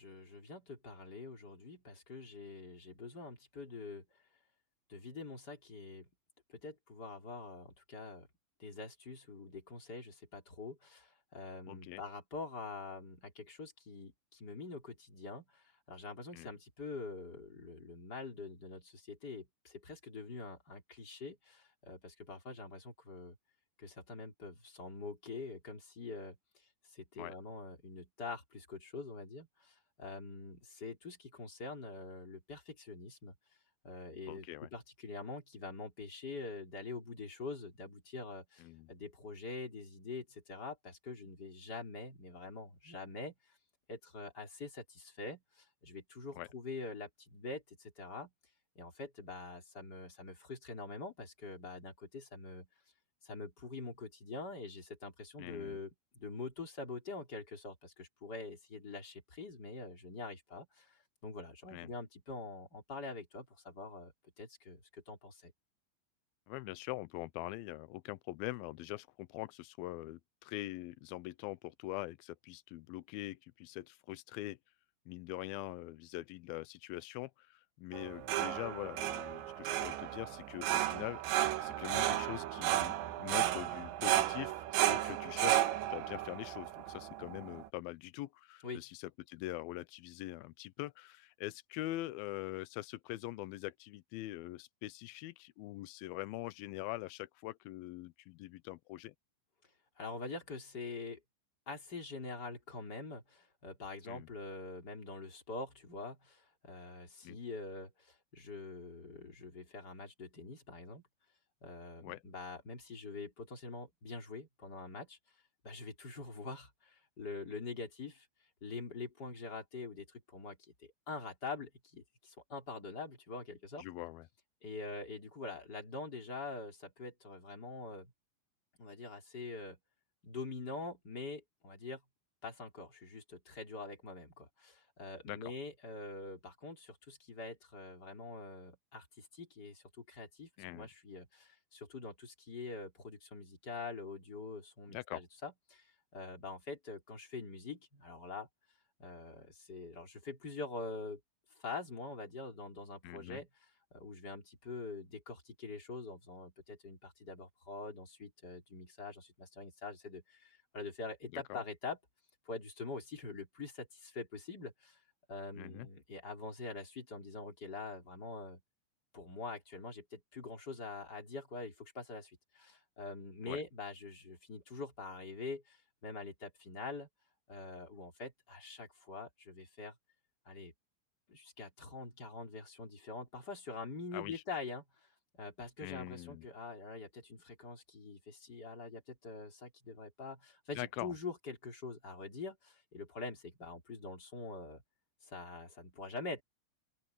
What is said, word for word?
Je je viens te parler aujourd'hui parce que j'ai j'ai besoin un petit peu de de vider mon sac et de peut-être pouvoir avoir, heu, en tout cas, heu, des astuces ou des conseils, je sais pas trop, hem, OK. par rapport à, mmh, à quelque chose qui qui me mine au quotidien. Alors j'ai l'impression que c'est Mmh. un petit peu, heu, le le mal de de notre société et c'est presque devenu un un cliché, heu, parce que parfois j'ai l'impression que que certains même peuvent s'en moquer, comme si, heu, c'était Ouais. vraiment, heu, une tare plus qu'autre chose, on va dire. Hem, c'est tout ce qui concerne, heu, le perfectionnisme, heu et OK, plus ouais. particulièrement qui va m'empêcher, heu, d'aller au bout des choses, d'aboutir, heu, Mmh. à des projets, des idées et cetera. Parce que je ne vais jamais, mais vraiment jamais être, heu, assez satisfait. Je vais toujours Ouais. trouver, heu, la petite bête et cetera et en fait, bah, ça me ça me frustre énormément parce que, bah, d'un côté ça me ça me pourrit mon quotidien et j'ai cette impression Mmh. de de m'auto-saboter en quelque sorte parce que je pourrais essayer de lâcher prise mais heu, je n'y arrive pas. Donc voilà, j'aurais Ouais. voulu un petit peu en en parler avec toi pour savoir, heu, peut-être ce que ce que tu en pensais. Ouais, bien sûr, on peut en parler, il y a aucun problème. Alors déjà, je comprends que ce soit, heu, très embêtant pour toi et que ça puisse te bloquer, que tu puisses être frustré, mine de rien, heu, vis-à-vis de la situation. Mais, heu, déjà, voilà, heu, ce que je pourrais te dire, c'est qu'au final, c'est quand même quelque chose qui montre du positif, c'est que tu cherches à bien faire les choses. Donc ça, c'est quand même, heu, pas mal du tout, heu, Oui. si ça peut t'aider à relativiser un petit peu. Est-ce que, heu, ça se présente dans des activités, heu, spécifiques ou c'est vraiment général à chaque fois que tu débutes un projet? Alors on va dire que c'est assez général quand même, heu, par Mmh. exemple, heu, même dans le sport, tu vois? Heu, Mmh. si, heu, je je vais faire un match de tennis par exemple, heu, Ouais. bah, même si je vais potentiellement bien jouer pendant un match, bah, je vais toujours voir le le négatif, les m les points que j'ai ratés ou des trucs pour moi qui étaient inratables et qui qui sont impardonnables, tu vois? En quelque sorte Je vois, ouais. et heu et du coup voilà, là-dedans déjà, heu, ça peut être vraiment, heu on va dire assez, heu, dominant, mais on va dire passe encore. Je suis juste très dur avec moi-même, quoi. Heu, D'accord. mais heu, par contre, sur tout ce qui va être, heu, vraiment, heu, artistique et surtout créatif, parce que moi Mmh. je suis, heu, surtout dans tout ce qui est, heu, production musicale, audio, son, mixage D'accord. et tout ça. Heu, bah, en fait, heu, quand je fais une musique, alors là, heu, c'est alors je fais plusieurs, heu, phases, moi, on va dire, dans dans un Mmh mh. projet, heu, où je vais un petit peu, heu, décortiquer les choses en faisant, heu, peut-être une partie d'abord prod, ensuite, heu, du mixage, ensuite mastering et cetera. J'essaie de, voilà, de faire étape D'accord. par étape pour être justement aussi le le plus satisfait possible, Mmh mh. hem et avancer à la suite en me disant: «OK, là, vraiment, heu, pour moi, actuellement, j'ai peut-être plus grand chose à à dire, quoi, il faut que je passe à la suite». Hem, Ouais. mais bah, je je finis toujours par arriver, même à l'étape finale, heu, où en fait, à chaque fois, je vais faire, allez, jusqu'à trente quarante versions différentes, parfois sur un Ah mini oui. détail, hein, heu, parce que j'ai l'impression Mmh. que: «Ah là là, il y a peut-être une fréquence qui fait ci, ah là, il y a peut-être, heu, ça qui devrait pas». En fait, j'ai D'accord. toujours quelque chose à redire et le problème, c'est que, bah, en plus dans le son, heu, ça ça ne pourra jamais être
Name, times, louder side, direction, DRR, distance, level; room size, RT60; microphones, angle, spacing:
voice 1, 0.0-4.1 4.9-6.1 6.5-8.3 8.6-23.4 23.8-33.4 33.8-43.3 43.9-48.3 48.8-52.7 53.2-64.1 64.4-65.5 88.6-88.8 100.0-101.2 101.7-111.0 111.6-115.2 115.6-118.3 118.6-123.9 124.6-128.1 128.8-129.8 130.2-132.0 132.4-148.5 149.0-151.2 151.6-153.5 153.9-162.0 162.5-165.0 165.3-168.6 169.1-177.1 177.5-180.0 180.5-180.7 181.3-185.1 185.4-194.8 195.2-196.4, left 3 dB, 25° left, 3.7 m, -45 dB
voice 2, 11.7-12.0 16.3-16.5 27.2-27.3 34.3-34.7 38.6-38.9 46.4-46.5 55.4-55.8 61.7-61.9 66.5-74.6 75.1-81.2 81.6-85.6 85.9-99.1 104.1-104.3 107.2-107.4 112.0-112.2 123.8-124.2 135.3-135.5 140.6-140.9 144.9-145.2 153.0-153.4 161.3-161.6 165.6-165.9 173.5-173.6 184.1-184.4 185.8-186.4 190.8-191.1, left 18 dB, 85° left, 2.2 m, -43 dB
sound 1, 77.9-87.7, right 13 dB, 90° right, 3.6 m, -34 dB
open air
omnidirectional pair, 5.1 m